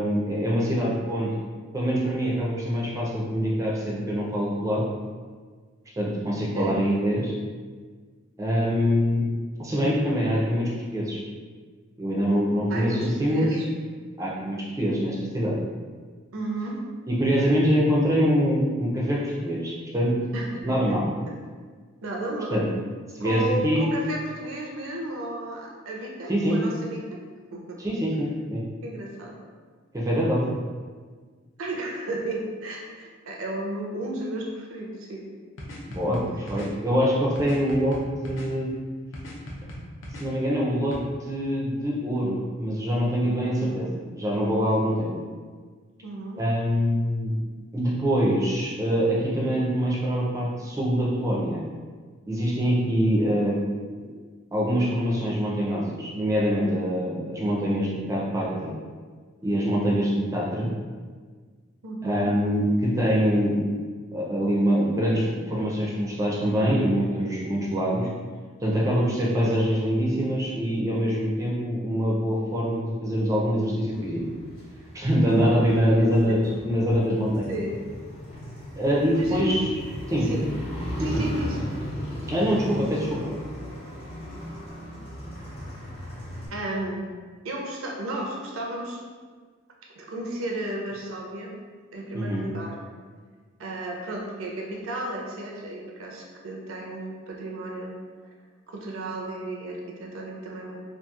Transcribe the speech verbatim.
É uma cidade onde, pelo menos para mim, acaba por ser mais fácil comunicar, sendo que eu não falo polaco, portanto consigo falar em inglês. Ahm, Se bem que também há aqui muitos portugueses. Eu ainda não, não Ai, conheço muitos assim, mas portugueses. há aqui muitos portugueses nesta cidade. Uhum. E curiosamente já encontrei um, um café português, portanto, nada mal. Nada mal. Portanto, se vieres Com, com aqui, café português mesmo, ou a, a bica, sim, com a sim, nossa bica. sim, sim, sim, sim. Que engraçado. Café da Tota. É, é um, um dos meus preferidos, sim. Boa, perfeito. Eu acho que eles têm o lote, se não me engano, é o lote de ouro, mas eu já não tenho bem a certeza. Já não vou lá há algum tempo. Uhum. Ahm, depois, eh, aqui também mais para a parte sul da Polónia, existem aqui eh, algumas formações montanhosas, nomeadamente eh, as montanhas de Karpaty e as montanhas de Tatra, Uhum. ahm, que têm a- ali uma, grandes formações florestais também e muitos, muitos lagos. Portanto, acaba por ser paisagens lindíssimas e, e, ao mesmo tempo uma boa forma de fazermos algum exercício físico. Portanto, andar ali na, na zona, na zona das montanhas. Sim. Ah, e depois, Imagina. sim. Sim. Sim, sim, diz. Ah, não, desculpa, peço desculpa. Ahm, eu gosta- nós gostávamos de conhecer a Varsóvia, em primeiro Uhum, lugar. Ah, pronto, porque é a capital, etcétera. E porque acho que tem um património cultural e arquitetónico também muito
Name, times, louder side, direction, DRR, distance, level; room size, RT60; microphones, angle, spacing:
voice 1, 0.0-1.3 1.7-4.8 6.0-7.3 8.4-9.3 9.6-11.2 12.0-13.5 14.2-15.6 17.1-20.1 20.6-21.1 22.5-22.7 23.2-23.9 26.3-26.6 27.8-28.6 29.9-30.4 35.9-38.7 40.2-45.1 46.4-47.3 47.7-51.6 52.3-53.6 54.0-54.1 54.5-58.7 59.4-60.7 62.0-63.6 64.1-68.1 68.6-74.2 74.9-77.5 78.8-79.6 80.1-80.3 81.1-81.2 82.3-83.3 92.1-92.5, equal, 15° right, -5 dB, 0.3 m, -24 dB
voice 2, 12.7-13.7 16.3-16.8 20.3-21.0 22.0-22.6 23.2-27.2 27.5-27.8 28.8-29.3 31.6-35.2 36.6-36.7 43.5-43.8 44.7-45.0 46.0-46.4 61.8-62.3 75.4-75.9 76.3-76.4 77.5-77.8 79.1-79.5 80.3-80.5 81.0-81.6 86.5-87.1 87.4-89.0 90.0-91.5 91.9-92.8 93.6-97.9 98.7-100.8, right 2 dB, 80° right, -1 dB, 0.5 m, -33 dB
sound 1, 35.6-36.7 37.4-38.5 39.1-40.3 40.9-41.0, equal, 70° left, 0.5 m, -38 dB
Motorcycle, 73.9-86.5, equal, 25° left, 0.6 m, -36 dB
2.8 x 2.4 x 2.3 m, 1.5 s
head